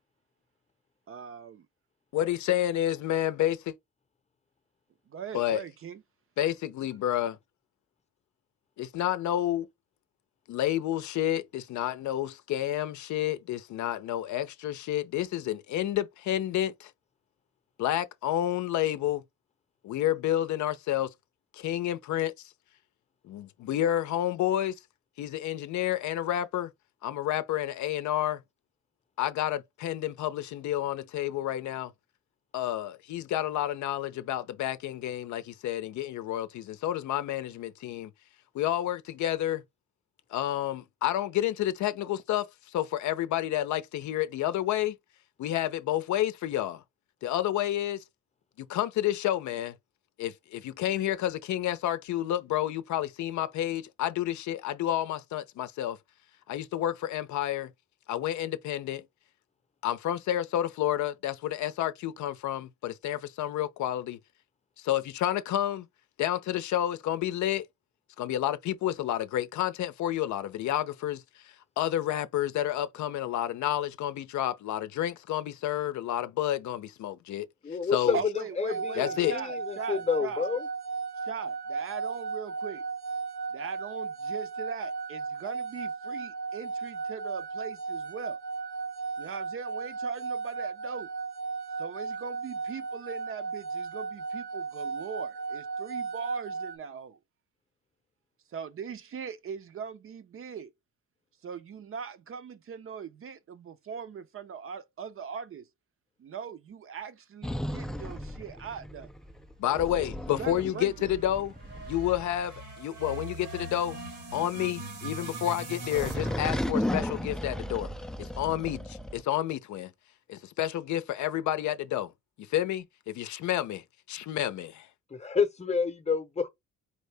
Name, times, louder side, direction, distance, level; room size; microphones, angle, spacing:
voice 1, 1.1-1.7 5.1-6.0 78.1-80.4 81.2-82.8 83.5-88.4 89.2-91.1 91.8-97.2 98.5-100.7 101.4-105.7 106.2-109.1 109.9-110.1 110.4-111.1, right 6 dB, 45° right, 0.6 m, -40 dB
voice 2, 2.1-3.7 5.3-5.6 6.4-7.4 8.8-9.7 10.5-16.9 17.8-19.2 19.8-21.1 21.5-22.5 23.2-24.7 25.2-26.7 27.0-28.4 29.2-31.9 32.5-38.1 38.5-39.6 40.3-45.0 45.4-46.8 47.2-48.0 48.6-49.7 50.2-56.0 56.5-57.7 58.1-59.0 59.8-64.2 64.8-65.9 66.2-67.7 68.2-71.2 71.8-77.5 77.9-78.2 79.0-79.3 109.6-111.5 111.9-114.0 114.3-117.9 118.2-119.9 120.3-122.1 122.4-124.9, left 12 dB, 70° left, 0.6 m, -30 dB
voice 3, 77.6-78.2 78.6-80.6 125.1-126.5, left 5 dB, 20° left, 0.7 m, -29 dB
sound 1, 78.7-96.7, right 4 dB, 65° right, 1.0 m, -35 dB
sound 2, 107.4-112.4 115.8-119.2, left 1 dB, ahead, 0.3 m, -35 dB
sound 3, 109.8-118.2, right 2 dB, 85° right, 1.7 m, -42 dB
4.3 x 2.7 x 3.3 m
cardioid pair, 90°, 30 cm